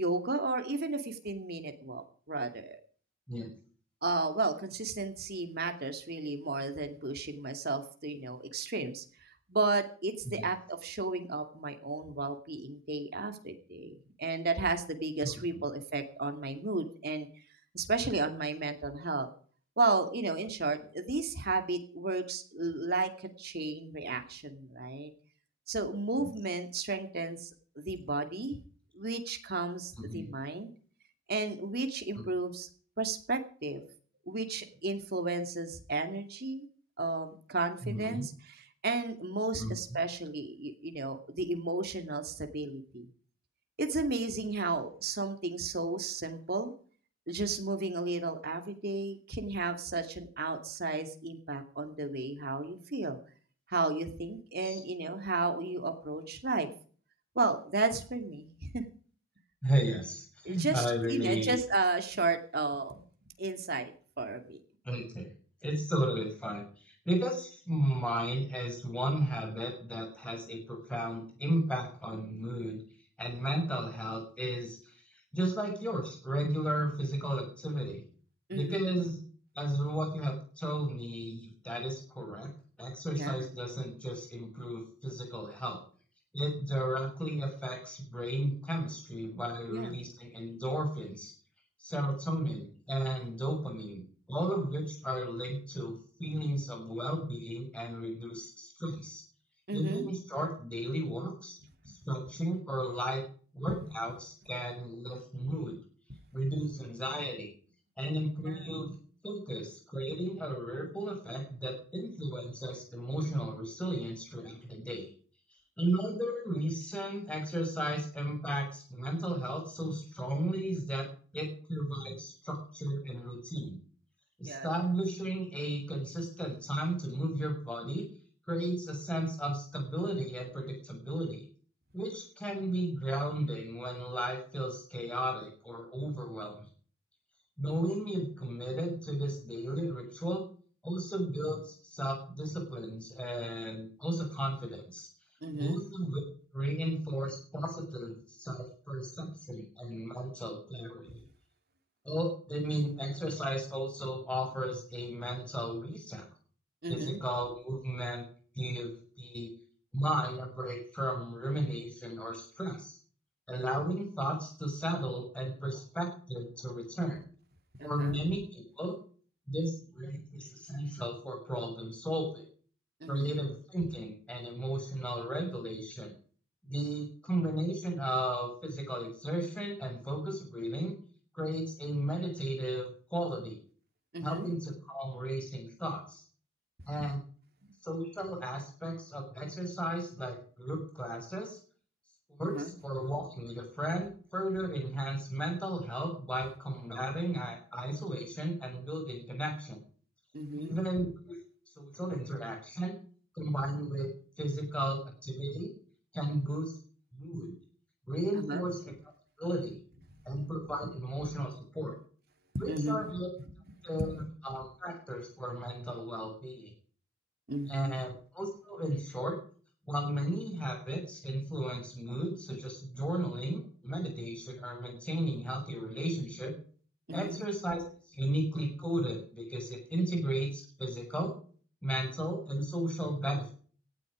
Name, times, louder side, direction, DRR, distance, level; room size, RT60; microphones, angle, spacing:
voice 1, 0.0-2.8 4.0-17.3 17.7-19.3 19.8-25.1 25.7-27.5 27.8-28.6 28.9-30.7 31.3-32.7 33.0-33.8 34.3-36.7 37.0-43.1 43.8-46.7 47.3-53.2 53.7-56.7 57.3-58.8 60.4-63.0 63.4-63.9 64.2-64.6 78.5-79.0 83.1-83.5 89.7-90.0 99.7-100.1 103.7-103.9 106.1-106.2 108.5-108.6 124.4-124.7 145.4-145.8 156.8-157.2 167.7-168.2 173.0-173.3 184.1-184.5 187.0-187.1 192.4-192.7 200.3-200.8 208.3-208.7 210.1-210.2 212.5-213.1 214.0-214.1 217.5-218.0 227.1-227.4, right 3 dB, 50° right, 7 dB, 2.6 m, -33 dB
voice 2, 30.0-30.3 32.2-32.3 37.8-38.2 39.6-39.7 54.6-54.8 59.6-61.5 64.8-65.3 65.6-72.8 73.2-74.9 75.3-78.0 78.5-79.2 79.5-82.5 82.8-85.8 86.3-91.3 91.8-99.2 99.7-101.6 102.0-103.2 103.5-105.8 106.3-107.5 108.0-108.9 109.2-115.1 115.8-121.1 121.3-123.8 124.4-128.1 128.5-131.4 131.9-136.6 137.6-140.4 140.8-145.1 145.6-146.2 146.5-151.2 152.0-156.2 156.9-158.2 158.6-159.5 159.9-163.0 163.5-167.2 167.8-168.9 169.5-172.4 173.1-176.1 176.6-180.9 181.3-183.6 184.2-186.2 186.9-187.2 187.8-191.6 192.3-192.6 192.8-199.8 200.5-201.4 201.8-202.9 203.3-205.7 206.1-206.7 207.2-207.6 208.1-208.9 209.4-209.8 210.2-212.0 212.6-213.3 213.8-216.7 217.7-219.4 219.9-226.5 227.1-227.8 228.1-231.3 231.8-233.5, right 1 dB, 5° left, 2 dB, 6.6 m, -35 dB
18.0 x 12.5 x 5.1 m, 0.42 s
head